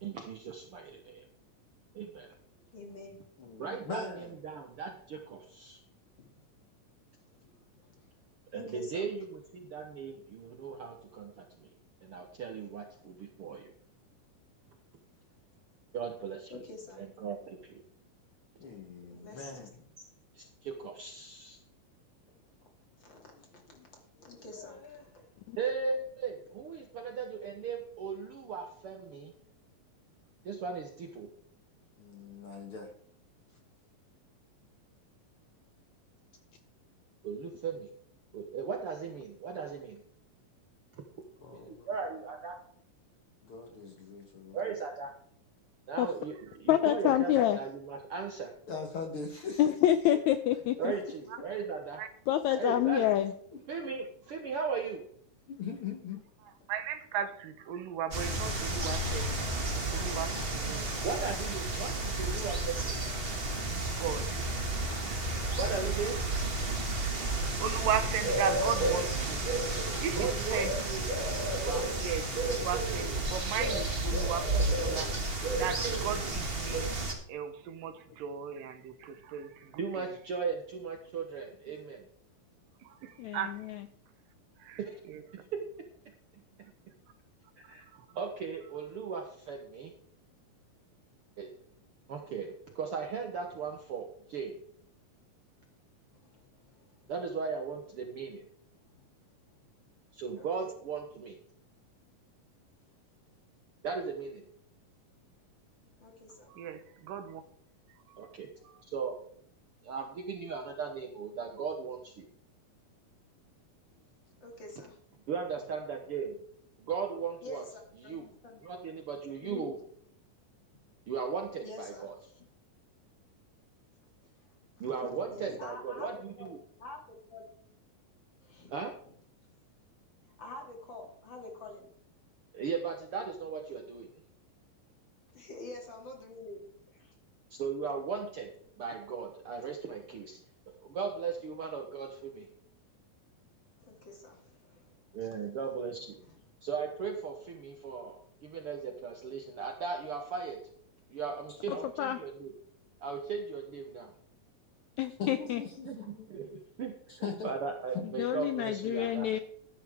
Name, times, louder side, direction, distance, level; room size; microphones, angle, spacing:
voice 1, 0.0-1.3 1.9-2.3 3.6-5.8 8.5-11.7 12.0-13.7 15.9-16.5 17.0-17.8 20.3-21.6 25.6-29.3 30.4-31.3 37.2-37.9 38.3-40.0 40.9-41.0 41.5-42.6 44.5-45.1 45.9-48.5 50.8-52.0 52.5-53.0 53.7-55.1 61.0-63.1 65.6-66.2 70.1-71.1 71.6-71.9 79.8-82.0 84.8-85.0 85.3-85.6 86.6-86.7 87.6-87.9 88.1-89.9 91.4-91.5 92.1-94.6 97.1-98.5 100.1-101.4 103.8-104.4 108.2-108.5 108.8-109.2 109.8-112.3 115.3-116.4 116.8-117.6 118.0-118.3 118.6-119.8 121.1-122.1 124.8-126.6 128.7-128.9 132.5-134.2 137.5-140.4 140.8-142.5 145.1-146.2 146.6-150.6 151.1-152.5 153.0-154.1 155.8-159.3, right 5 dB, 60° right, 1.5 m, -37 dB
voice 2, 2.5-3.3 3.7-4.1 6.2-6.3 7.3-8.2 8.5-9.1 16.5-17.0 19.0-19.7 23.0-25.3 96.2-97.1 98.8-99.1 100.3-100.7 106.0-106.5 114.4-115.0 117.4-118.6 119.4-119.8 121.6-122.4 125.1-127.5 128.4-128.8 130.3-131.9 135.3-136.6 136.9-137.1 143.7-144.9 145.3-145.4 146.2-146.4, left 2 dB, 35° left, 3.1 m, -48 dB
voice 3, 3.4-4.3 18.6-19.7 32.0-32.9 41.4-41.9 43.4-44.6 48.7-49.7 50.3-50.4 50.9-51.1 53.5-53.6 55.5-56.2 151.7-151.8 155.2-156.1 157.1-157.5 157.9-158.0, left 5 dB, 55° left, 1.7 m, -40 dB
voice 4, 46.7-47.6 49.6-50.9 52.3-53.3 83.2-83.8 152.0-152.2 155.0-155.6 158.2-159.4, left 12 dB, 80° left, 1.7 m, -27 dB
voice 5, 56.7-60.9 63.4-65.4 67.1-69.4 70.0-70.7 72.0-72.2 72.6-76.9 77.3-80.0 82.8-83.6 84.6-84.8 85.1-85.2 87.9-88.1 106.5-107.4 108.1-108.3 108.6-108.8, right 9 dB, 80° right, 2.7 m, -37 dB
sound 1, 58.1-77.1, right 2 dB, 25° right, 1.2 m, -32 dB
14.0 x 11.5 x 3.6 m
omnidirectional pair, 3.9 m